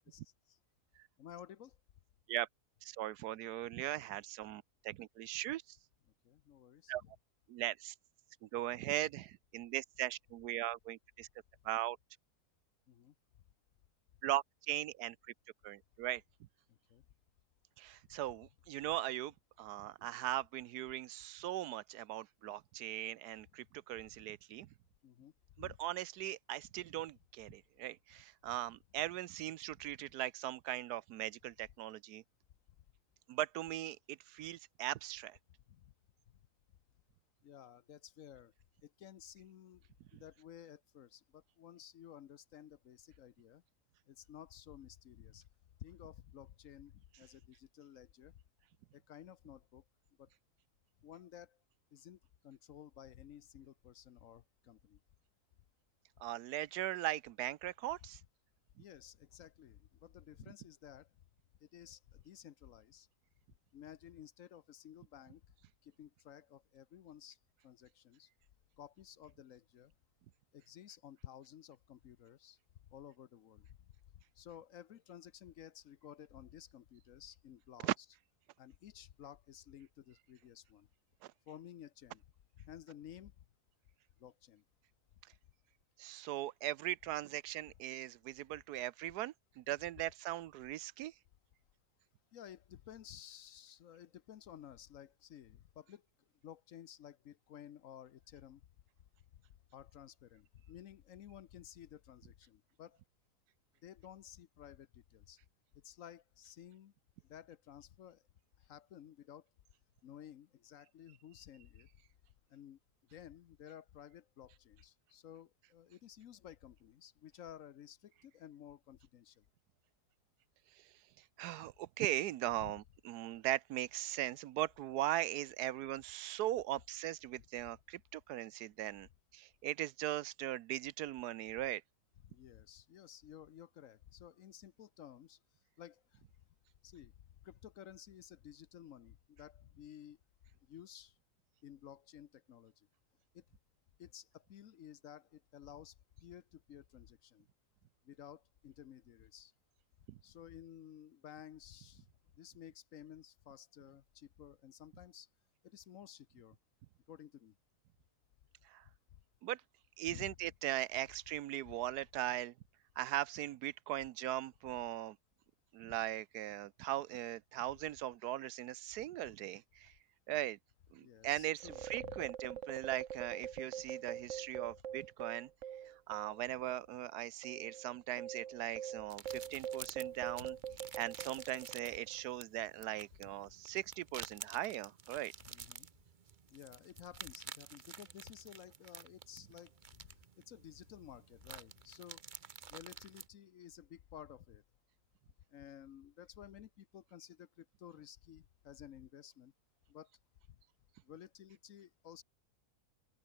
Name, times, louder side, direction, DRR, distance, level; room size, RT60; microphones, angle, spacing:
voice 1, 0.1-0.6 1.2-1.8 6.2-7.1 12.9-13.1 16.7-17.0 18.1-18.2 25.0-25.8 35.7-35.9 36.3-36.4 37.4-38.5 38.8-39.8 40.1-43.6 44.1-45.5 45.8-48.4 48.9-49.8 50.2-50.3 51.0-51.6 51.9-55.0 57.9-58.3 58.8-61.1 61.6-63.1 63.7-65.4 65.8-67.4 67.6-68.3 68.8-69.9 70.5-72.6 72.9-78.0 78.6-80.9 81.5-82.2 82.5-83.4 84.2-84.6 92.3-96.1 96.4-98.7 99.3-99.4 99.7-103.0 103.8-105.4 105.7-106.9 107.2-108.2 108.6-109.5 110.0-111.9 112.5-112.8 113.1-119.4 122.5-122.7 125.8-125.9 131.6-131.7 132.2-135.4 135.8-136.2 136.8-137.1 137.4-140.2 140.7-141.2 141.6-142.9 143.3-143.4 144.0-147.5 148.0-149.5 150.2-152.1 152.3-155.3 155.6-156.6 157.1-157.6 160.1-160.6 161.6-161.7 170.9-172.3 174.5-174.6 179.4-179.5 180.4-180.5 183.2-183.3 185.4-185.9 186.5-194.6 195.5-199.5 199.9-200.1 200.5-200.6 201.0-202.2, left 10 dB, 65° left, 1.1 m, -54 dB
voice 2, 2.8-5.8 6.9-7.0 7.5-7.9 8.4-11.3 11.6-12.0 14.2-15.2 15.6-16.2 17.8-24.7 25.6-32.2 33.3-35.4 40.1-40.2 56.2-58.2 77.8-77.9 81.2-81.3 86.0-91.1 120.7-120.9 121.4-131.8 150.1-150.2 158.6-158.8 159.4-159.6 160.0-162.5 163.0-165.2 165.7-169.9 170.3-170.6 170.9-175.5 175.8-180.6 180.9-185.3, right 14 dB, 85° right, 1.2 m, -39 dB
sound 1, 171.6-176.4 176.7-176.8 177.4-182.2, right 10 dB, 55° right, 1.1 m, -44 dB
sound 2, 179.1-193.3, right 7 dB, 40° right, 0.8 m, -52 dB
open air
omnidirectional pair, 1.6 m